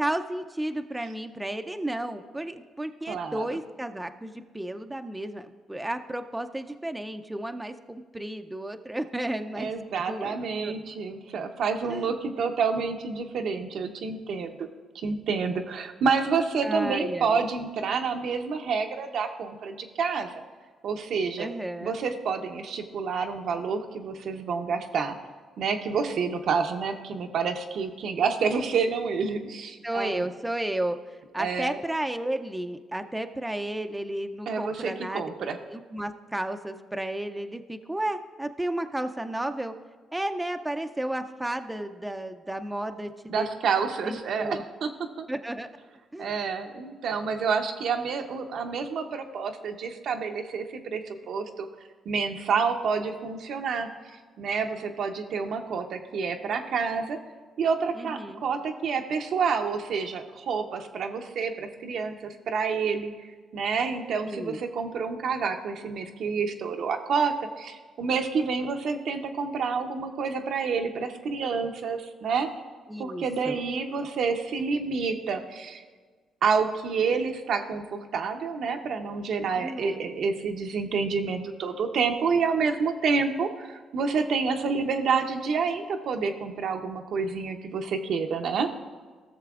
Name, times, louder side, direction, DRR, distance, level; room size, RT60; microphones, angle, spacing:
voice 1, 0.0-9.7 10.1-10.3 10.6-10.7 11.8-12.2 16.6-17.5 21.4-21.9 29.8-31.0 31.3-35.3 35.7-39.7 40.1-43.5 44.0-44.6 45.3-45.7 46.1-46.4 57.9-58.4 64.3-64.6 72.9-73.6 79.6-80.1, right 1 dB, 10° right, 7 dB, 0.5 m, -33 dB
voice 2, 3.1-3.4 9.6-14.7 15.0-20.3 20.8-21.5 21.8-25.2 25.6-30.2 31.4-31.8 34.5-35.6 43.3-44.9 45.2-45.3 46.2-51.7 52.1-53.9 54.4-57.2 57.6-72.5 73.0-75.8 76.4-88.7, right 5 dB, 70° right, 5 dB, 0.7 m, -28 dB
17.0 x 6.7 x 2.4 m, 1.5 s
cardioid pair, 90°, 0 cm